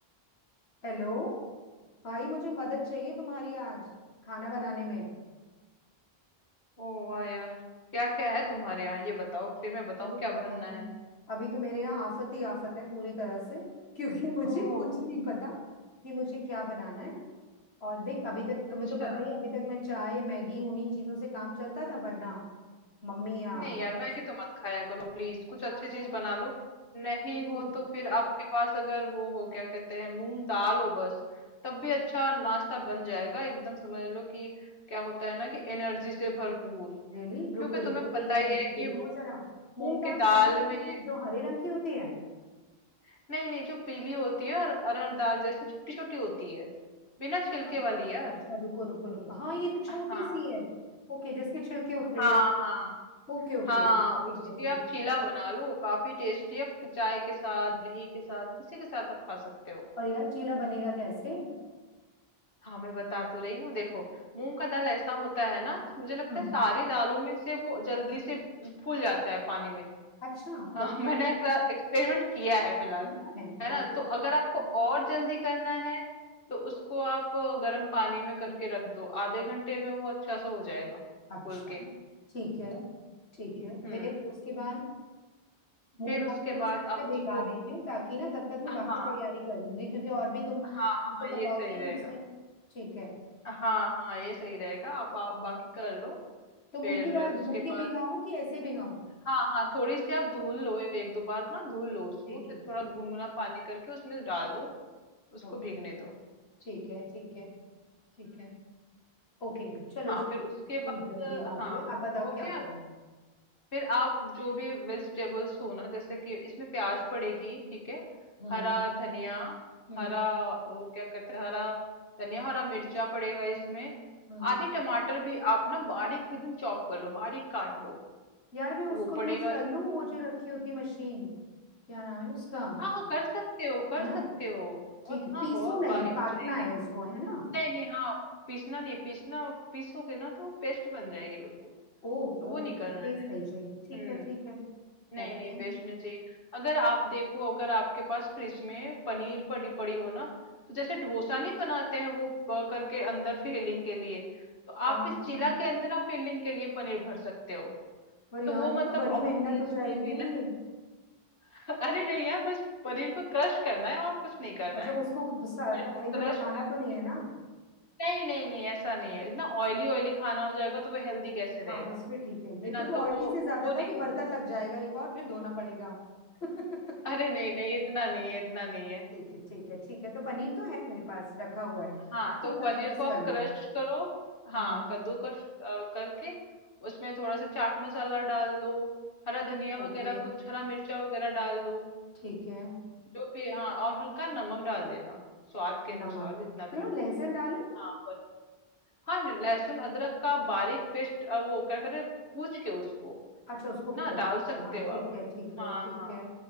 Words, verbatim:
Hello. भाई मुझे मदद चाहिए तुम्हारी आज खाना बनाने में। ओ वाह यार, क्या क्या है तुम्हारे यहाँ ये बताओ, फिर मैं बताऊँ क्या बनना है। अभी तो मेरे यहाँ आफत ही आफत है पूरी तरह से। क्योंकि मुझे कुछ ओ। नहीं पता कि मुझे क्या बनाना है। और देख अभी तक तुम्हें तो अच्छा। पता ही है, अभी तक मैं चाय मैगी उन्हीं चीजों से काम चलता था, वरना मम्मी या नहीं यार, मैगी तो मत खाया करो प्लीज, कुछ अच्छी चीज बना लो। नहीं हो तो फिर आपके पास अगर वो हो, क्या कहते हैं, मूंग दाल हो बस, तब भी अच्छा नाश्ता बन जाएगा एकदम। समझ लो कि क्या होता है ना, कि एनर्जी से भरपूर। रेली रुको क्योंकि रुको तुम्हें पता रुको, ही है कि रुको जरा। मूंग मूंग की दाल कौन सी दाल में। वाली जो हरे रंग की होती है? नहीं नहीं, जो पीली होती है और अरहर दाल जैसी छोटी छोटी होती है, बिना छिलके वाली यार। अच्छा रुको रुको रुको, हाँ ये तो छोटी सी है। हाँ ओके, जिसके छिलके उतरे हुए। हाँ हाँ। ओके ओके हाँ, ओके उसकी ओके। आप चीला बना लो, काफी टेस्टी है। चाय के साथ, दही के साथ, किसी के साथ आप खा सकते हो। और यार चीला बनेगा कैसे? हाँ मैं बता तो रही हूँ, देखो। मूंग का दाल ऐसा होता है ना, मुझे लगता है हम्म। सारी दालों में से वो जल्दी से फूल जाता है पानी में। अच्छा तो हाँ, मैंने ऐसा एक्सपेरिमेंट किया है फिलहाल। है। है ना, तो ओके। अगर आपको और जल्दी करना है तो उसको आप गर्म पानी में करके रख दो, आधे घंटे में वो अच्छा सा हो जाएगा फूल अच्छा के। ठीक है। ठीक है हम्म। फिर उसके बाद मूंग फिर दाल उसके को बाद मैं आप भिगा उसको। देती हूँ ताकि ना तब तक मैं बाकी हाँ तैयारी कर लूंगी, क्योंकि और भी तुम हाँ हाँ, तुमको ये सही बताओगी रहेगा। मुझसे। ठीक है। हाँ हाँ, ये सही रहेगा, आप आप बाकी कर लो। तो मूंग की दाल फिर धो उसके के बाद। भिगाऊं कि ऐसे भिगाऊं? हाँ हाँ, थोड़ी सी आप धुल लो, एक दो बार ना धुल लो उसको, ठीक फिर है। थोड़ा गुनगुना पानी करके उसमें डाल दो, उसको ओके। भीगने दो। ठीक है ठीक है ठीक है। ओके चलो हाँ, फिर उसके ठीक है, बाद भिगा दिए, आप हाँ बताओ हो क्या गया। करूँ? फिर आप जो भी वेजिटेबल्स हो ना, जैसे कि इसमें प्याज पड़ेगी, ठीक है। हरा हम्म धनिया, हरा, हम्म वो क्या कहते हैं, हरा धनिया, हरा मिर्चा पड़ेगा इसमें। हम्म। आधी टमाटर भी आप ना बारीक एकदम चॉप कर लो, बारीक काट लो। यार मैं वो उसको यूज पड़ेगा कर लूँ, इसमें। वो जो रखी होती मशीन, क्या नाम है उसका? हाँ हाँ, कर सकते हो है कर ना? सकते हो। ठीक बहुत, है, हाँ पीसू बहुत नहीं, बारीक काटना है बनेगी। उसको, है ना? नहीं नहीं, हाँ, पीसना नहीं, पीसना पीसोगे ना तो पेस्ट बन जाएगी बिल्कुल। ओ तो वो नहीं करना है। पेस्ट नहीं चाहिए, ठीक है हम्म। ठीक है। नहीं नहीं, ओके। वेस्ट नहीं चाहिए। अगर आप देखो, अगर आपके पास फ्रिज में पनीर पड़ी पड़ी हो ना, तो जैसे डोसा नहीं बनाते हैं वो ब- करके अंदर फिलिंग के लिए, तो आप इस हाँ। चीला के अंदर आप फिलिंग के लिए पनीर भर सकते हो। पर तो यार वो ये तो मतलब बड़ी मेहनत हो जाएगी। ऑप्शनल। अरे नहीं यार, बस पनीर को क्रश करना है और कुछ नहीं करना मतलब है। उसको स- एकदम क्रश। पकाना तो नहीं है ना? नहीं नहीं नहीं, ऐसा नहीं है, इतना ऑयली ऑयली खाना हो जाएगा तो वो हेल्दी कैसे हाँ रहेगा। बस फिर ठीक है, है ना, लेकिन वो तो ऑयली से ज्यादा वो था कि नहीं। बर्तन लग जाएगा एक और फिर धोना पड़ेगा। अरे नहीं नहीं, इतना नहीं है, इतना नहीं है। ठीक है ठीक है ठीक है, तो पनीर तो है मेरे पास रखा हुआ है, हाँ, तो तो पनीर को कद्दूकस कर आप लूंगी। क्रश करो। हाँ, हम्म कद्दूकस अ, करके उसमें थोड़ा सा चाट मसाला डाल दो, हरा धनिया ओके। वगैरह, कुछ हरा मिर्चा वगैरह डाल दो। ठीक है। जो भी, हाँ, और हल्का नमक डाल देना, स्वाद के अनुसार नमक जितना भी। थोड़ा लहसुन डालूं? हाँ बस। हाँ, लहसुन अदरक का बारीक पेस्ट, वो क्या करे, पूछ के उसको अच्छा उसको ना पूरा, डाल सकते हाँ हो ठीक आप। है ठीक है हाँ ठीक है। हाँ।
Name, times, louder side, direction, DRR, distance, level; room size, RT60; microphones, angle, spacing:
voice 1, 0.8-1.4 2.0-3.8 4.2-5.1 10.0-10.9 11.3-13.7 14.0-15.5 16.0-17.2 17.8-22.4 23.0-23.8 25.9-26.1 27.3-27.7 37.1-39.4 39.8-42.1 47.7-47.8 48.2-50.7 51.1-52.4 53.3-53.9 54.3-54.7 60.0-61.5 66.3-66.5 70.2-71.1 73.0-74.0 81.3-81.9 82.3-82.8 83.4-84.8 86.0-86.6 86.9-90.8 91.2-92.2 92.7-93.1 96.7-99.0 102.3-102.9 105.4-105.8 106.7-107.5 108.2-108.5 109.4-110.3 110.8-112.8 118.4-118.7 119.9-120.2 124.3-124.6 128.5-131.3 131.9-132.8 134.0-134.3 135.1-137.5 142.0-144.6 145.2-145.7 154.8-155.5 158.3-160.5 164.7-167.3 171.7-176.0 176.4-177.0 179.1-181.9 182.4-183.4 184.5-184.9 189.8-190.3 192.2-192.8 195.9-196.3 196.7-197.7 203.5-204.2 204.5-206.3, left 1 dB, 85° left, -2 dB, 2.3 m, -35 dB
voice 2, 6.8-7.6 7.9-10.9 14.5-14.9 19.0-19.2 23.5-26.6 26.9-31.2 31.6-34.5 34.9-37.0 37.6-38.0 38.3-39.0 39.8-41.0 43.3-45.6 45.9-46.7 47.2-48.4 49.9-50.4 52.2-53.0 53.7-56.7 56.9-59.8 62.6-64.1 64.3-69.9 70.8-73.1 73.6-76.0 76.5-81.0 81.4-81.8 83.8-84.1 86.1-87.0 87.3-87.4 88.7-89.2 90.7-92.1 93.5-96.2 96.8-97.4 97.7-97.9 99.3-102.4 102.7-104.7 105.3-106.1 110.1-110.9 111.2-111.8 112.2-112.6 113.7-118.0 118.5-119.6 120.0-121.8 122.2-123.9 124.4-128.0 128.9-129.6 132.8-134.1 134.4-136.1 136.4-136.5 137.5-138.2 138.5-141.5 142.4-143.1 143.9-144.2 145.1-150.3 150.7-154.2 154.7-157.7 158.5-159.2 159.5-159.9 161.5-164.9 165.7-165.8 166.1-166.4 168.0-172.0 172.7-173.3 173.6-173.9 177.1-179.1 182.1-183.5 183.7-184.1 184.5-186.3 186.8-188.9 189.3-191.9 193.1-195.2 195.5-196.9 197.8-198.2 199.1-202.1 202.3-203.2 203.9-205.0 205.6-206.2, left 1 dB, 60° left, -1 dB, 1.9 m, -33 dB
6.8 x 6.2 x 6.9 m, 1.3 s
omnidirectional pair, 1.0 m